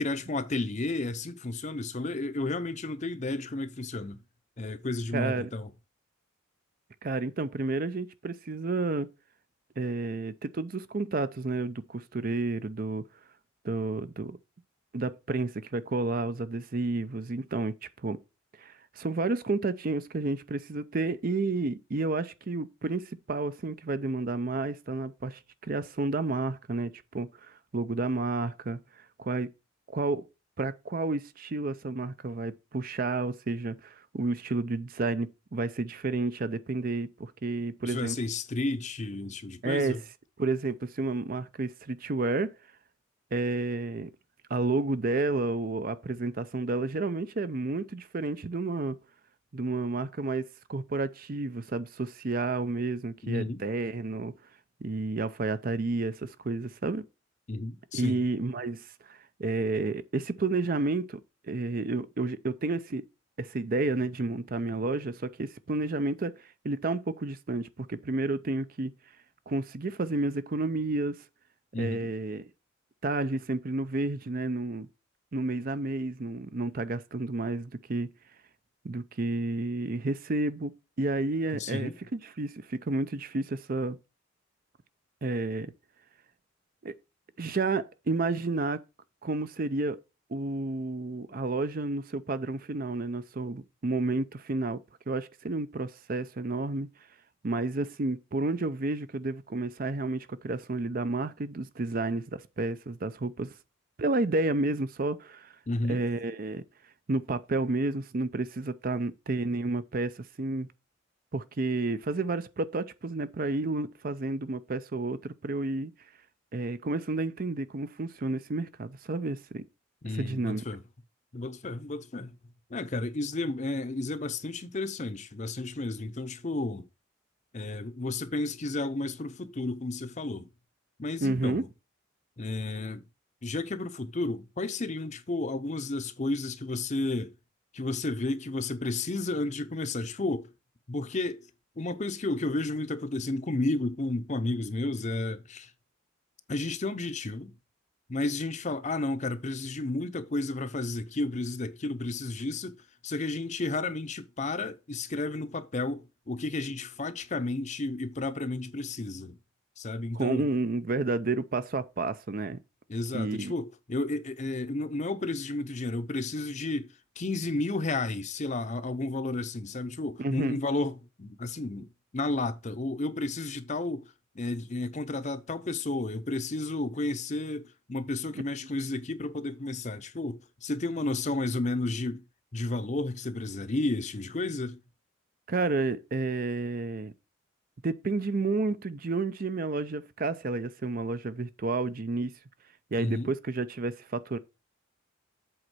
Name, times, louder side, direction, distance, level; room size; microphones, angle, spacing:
voice 1, 0.0-4.2 4.6-5.7 37.8-40.0 53.2-53.6 57.5-58.2 71.7-72.1 81.5-82.0 105.7-106.0 120.0-120.8 121.3-122.3 122.7-126.9 127.5-130.5 131.0-131.7 132.4-133.0 133.4-137.3 137.7-140.5 140.9-141.5 141.8-145.7 146.5-147.5 148.1-159.4 159.8-160.5 162.9-166.9 167.2-182.2 182.5-184.8 193.0-193.3, left 2 dB, 35° left, 0.7 m, -32 dB
voice 2, 5.1-5.5 7.0-9.1 9.8-13.0 13.6-14.4 14.9-17.7 18.0-18.2 18.6-28.8 29.2-29.5 29.9-30.3 30.6-38.2 39.6-40.0 40.4-42.5 43.3-44.1 44.5-49.0 49.5-54.3 54.8-57.0 57.9-61.2 61.5-63.0 63.4-66.3 66.6-68.9 69.5-71.1 71.8-72.5 73.0-74.9 75.3-78.1 78.8-80.7 81.0-84.0 85.2-85.7 86.8-86.9 87.4-88.8 89.2-90.0 90.3-94.8 95.1-96.9 97.4-103.5 104.0-105.5 105.9-106.6 107.1-110.7 111.3-115.9 116.5-119.6 120.1-120.6 131.2-131.6 160.1-162.6 163.1-163.5 170.2-170.6 185.5-187.1 187.8-192.3 192.9-194.4, right 3 dB, 45° right, 0.5 m, -31 dB
7.9 x 4.2 x 6.1 m
head